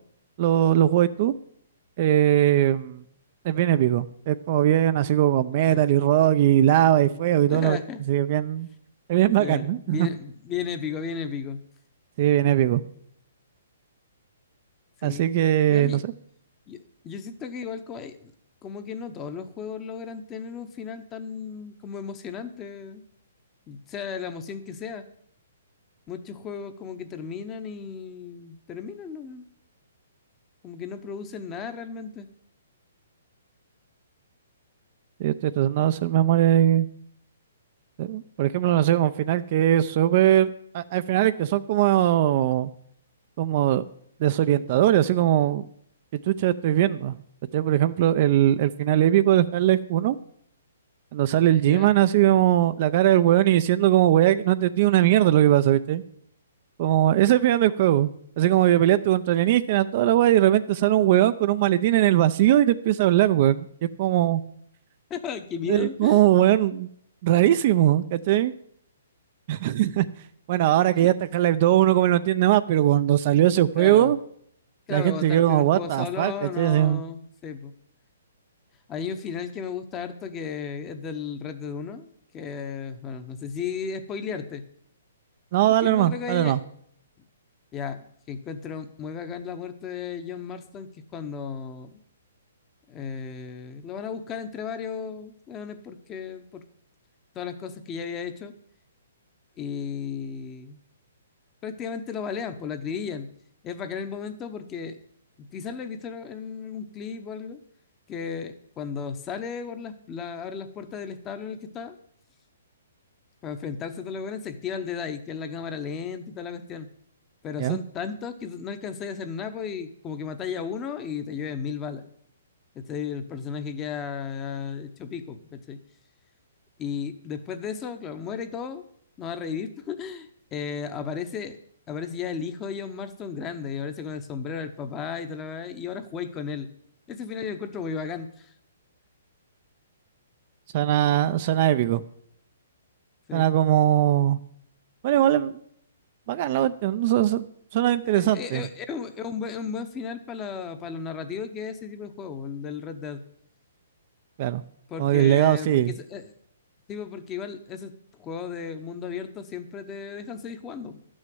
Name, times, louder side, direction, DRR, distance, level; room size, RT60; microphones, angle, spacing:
voice 1, 0.4-1.3 2.0-3.0 3.4-7.8 8.1-8.7 9.1-10.1 12.2-12.8 15.0-16.0 35.2-36.9 38.0-40.5 40.7-42.7 43.4-43.8 44.2-45.7 46.1-47.2 47.5-50.2 51.1-56.0 56.8-58.1 58.4-63.7 64.0-64.4 65.7-66.9 67.2-68.5 69.5-70.1 70.5-74.2 74.9-77.0 85.5-86.6 117.6-117.8 140.7-142.0 143.3-144.4 145.0-145.6 146.3-147.5 147.7-148.7 154.4-154.6 155.0-155.9, right 12 dB, 40° right, 12 dB, 0.5 m, -20 dB
voice 2, 7.5-8.0 9.3-11.6 15.0-15.3 15.7-16.0 16.7-18.3 18.6-23.0 23.7-25.1 26.1-29.5 30.6-32.3 51.6-51.9 65.1-66.2 71.0-71.1 73.8-74.1 74.9-77.7 78.9-82.1 82.3-84.6 85.8-86.6 87.7-92.0 92.9-96.6 97.3-98.5 99.6-100.8 101.6-103.3 103.6-105.0 105.5-107.6 108.1-112.0 113.4-116.9 117.4-122.1 122.7-125.8 126.8-128.8 129.2-131.6 131.9-136.7 137.1-138.5 143.3-143.5 148.1-153.2 154.9-156.3 156.9-157.9 158.2-161.0, left 6 dB, 20° left, 9 dB, 0.9 m, -34 dB
11.5 x 6.4 x 7.7 m, 0.68 s
hypercardioid pair, 155°, 0 cm